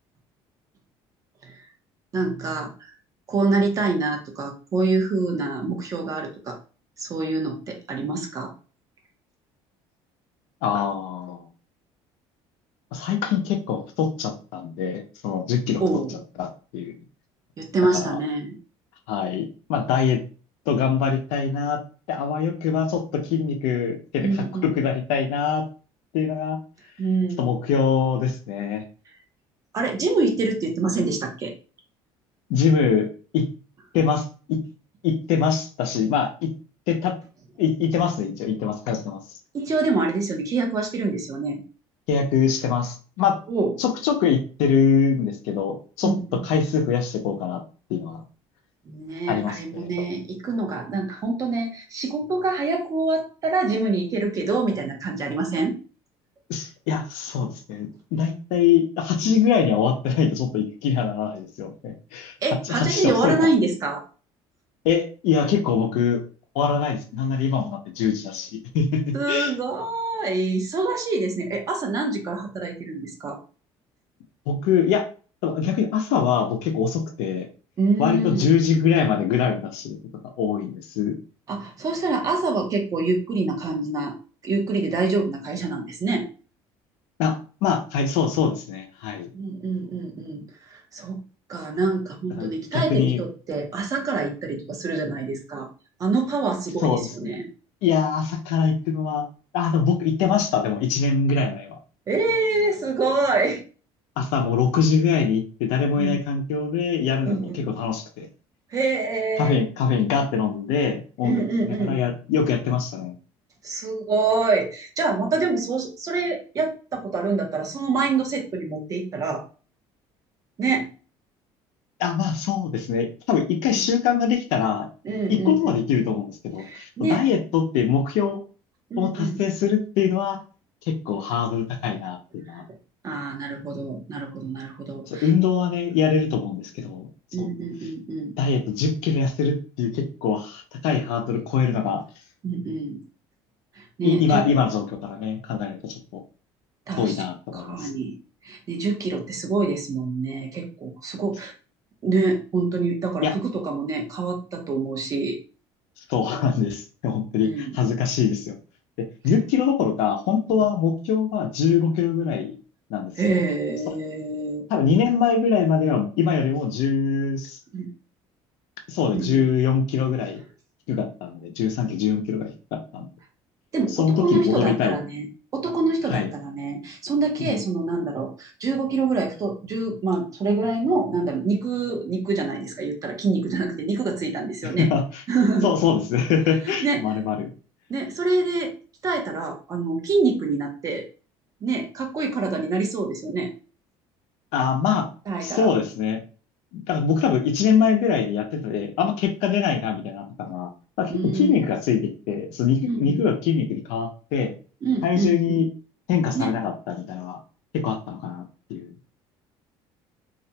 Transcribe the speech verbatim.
なんか、こうなりたいなとか、こういう風な目標があるとか、そういうのってありますか？ああ、最近結構太っちゃったんで、そのじゅっキロお太っちゃお、ったっていう。言ってましただから、ね。はい。まあ、ダイエット頑張りたいなって、あわよくばちょっと筋肉つけてかっこようんくなりたいなっていうのが、うん。うちょっとん。目標ですね。あれ、ジム行ってるって言ってませんでしたっけ？ジム行ってます。い行ってましたし、まあ、行ってた、い行ってますね。一応行ってます。通ってます。一応でもあれですよね、契約はしてるんですよね。契約してます。まあ、おう。ちょくちょく行ってるんですけど、ちょっとうん。回数増やしていこうかなっていうのはありね、あれますね。もね、行くのが、なんか本当ね、仕事が早く終わったらジムに行けるけど、みたいな感じありません？いや、そうですね。だいたいはちじぐらいには終わってないとちょっと行く気にはならないですよね。え、はち、はちじではちじ終わらないん遅いか。ですか？え、いや、結構僕、終わらないです。なんなら今もなってじゅうじだし。すごい、忙しいですね。え、朝何時から働いてるんですか？僕、いや、でも逆に朝は僕結構遅くて、う割と10ーん。時ぐらいまでグラグラしてることが多いんです。あ、そうしたら朝は結構ゆっくりな感じな、ゆっくりで大丈夫な会社なんですね。あ、まあ、はい、そうそうですね。はい。うんうんうんうん。そっか、なんか本だから当ね、鍛えてる人っ逆に、て朝から行ったりとかするじゃないですか。あのパワーすごいでそうですね。すよね。いやー、朝から行くのは、あ、でも僕行ってました。でもいちねんぐらい前は。えー、すごい。朝もうろくじぐらいに行って誰もいないうん環境でやるうんうん。のも結構楽しくて、へカフェイン、え。カフェインガーって飲んで、うんうん音楽聴きながらうん。や、よくやってましたね。すごい。じゃあまたでもそう、それやったことあるんだったら、そのマインドセットに持っていったら、ね。あ、まあそうですね。多分一回習慣ができたら、うんうん行くことはできると思うんですけど、うん。ね。ダイエットっていう目標うんうを達ん。成するっていうのは結構ハードル高いなっていうのは、ああ、なるほど、なるほど、なるほど。そう、運動はね、やれると思うんですけど、うんうんそう、うんうん。ダイエットじゅっキロ痩せるっていう結構高いハードル超えるのが、うんうん。ね、い今、じゅ今の状況からね、考えるとちょっと確遠いなと思います。かに。ね、じゅっキロってすごいですもんね。結構、すごい、ね、本当に、だからいや、服とかもね、変わったと思うし、そうなんです。本当にうん。恥ずかしいですよ。で、じゅっキロどころか、本当は目標はじゅうごキロぐらいなんでへすよ。そえ。多分にねんまえぐらいまでは、今よりもじゅう、うんそうね、うんうん。じゅうよんキロぐらい低かったんで、じゅうさんキロ、じゅうよんキロぐらい低かったんで、でもその男時にの人だったら戻りたい。ね、男の人だったはい。らね、そんだけ、そうん。のなんだろう、じゅうごキロぐらい太、じゅう、まあ、それぐらいの、なんだろう、肉、肉じゃないですか、言ったら筋肉じゃなくて肉がついたんですよね。そう、そうですね。ね、まるまる。ね、それで鍛えたら、あの、筋肉になって、ね、かっこいい体になりそうですよね。あ、まあ、そうで鍛えたら。すね。だから僕多分いちねんまえぐらいでやってたで、あんま結果出ないな、みたいなのあったから、まあ、う結構筋肉がん。ついてきて、その肉、肉うんうん。が筋肉に変わって、うん体重うんうん。に変化されなね。かったみたいなのは結構あったのかなっていう。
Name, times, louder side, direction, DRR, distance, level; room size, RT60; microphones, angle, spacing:
voice 1, 2.1-2.9 3.3-6.6 7.0-8.5 15.8-16.2 17.6-18.5 24.2-24.8 27.0-27.6 29.7-31.5 39.5-41.6 43.5-43.7 46.0-46.4 48.9-55.8 59.2-59.3 62.4-64.0 69.1-73.4 77.8-78.5 81.5-84.1 84.4-86.3 89.3-90.5 90.7-91.2 91.5-95.7 96.0-97.5 102.1-103.6 106.0-106.2 107.2-107.6 108.7-109.6 111.2-112.0 113.6-119.4 120.6-120.9 123.7-123.8 125.0-125.7 126.6-127.2 128.9-129.4 132.6-132.7 133.0-135.2 137.3-138.3 142.4-143.0 143.8-144.4 146.9-147.2 147.5-148.2 148.4-151.5 152.0-155.4 157.4-157.7 163.2-164.7 167.7-167.9 169.1-169.4 173.7-175.3 175.5-184.9 185.3-185.7 186.6-187.0 187.9-188.7 189.0-191.0 191.6-193.5 195.3-195.7 201.1-201.6 202.9-203.2 204.8-205.6 206.3-206.5, right 3 dB, 30° right, 2 dB, 0.6 m, -25 dB
voice 2, 10.6-11.5 12.9-15.8 16.4-16.9 17.9-18.2 19.1-20.2 20.7-21.8 22.1-24.3 24.6-25.7 26.1-26.6 27.4-28.8 32.5-33.5 33.9-34.6 35.0-36.5 36.9-37.2 37.6-39.2 42.1-43.4 43.8-46.1 46.4-47.6 47.9-48.2 49.3-50.0 56.5-62.3 62.7-63.4 64.8-66.2 66.5-69.5 74.5-75.1 75.4-77.5 78.0-80.0 80.2-81.2 87.2-89.3 92.4-93.2 96.8-97.3 97.8-99.3 99.5-101.8 104.2-108.3 109.4-113.1 122.0-124.9 125.3-128.4 129.0-130.4 130.9-132.6 135.1-137.0 137.4-137.5 138.4-142.0 144.0-146.2 147.0-147.9 153.2-153.3 156.1-158.5 159.2-162.6 162.9-163.4 163.9-164.0 164.7-167.6 168.9-170.4 170.9-173.1 173.9-175.0 176.1-176.3 177.4-177.6 184.6-185.0 185.6-187.5 194.5-195.1 195.4-196.2 196.7-200.7 201.0-204.5 205.0-205.7 206.1-207.4 207.7-208.4 208.7-208.9, left 7 dB, 90° left, 5 dB, 0.6 m, -23 dB
2.4 x 2.1 x 2.7 m, 0.36 s
cardioid pair, 145°, 11 cm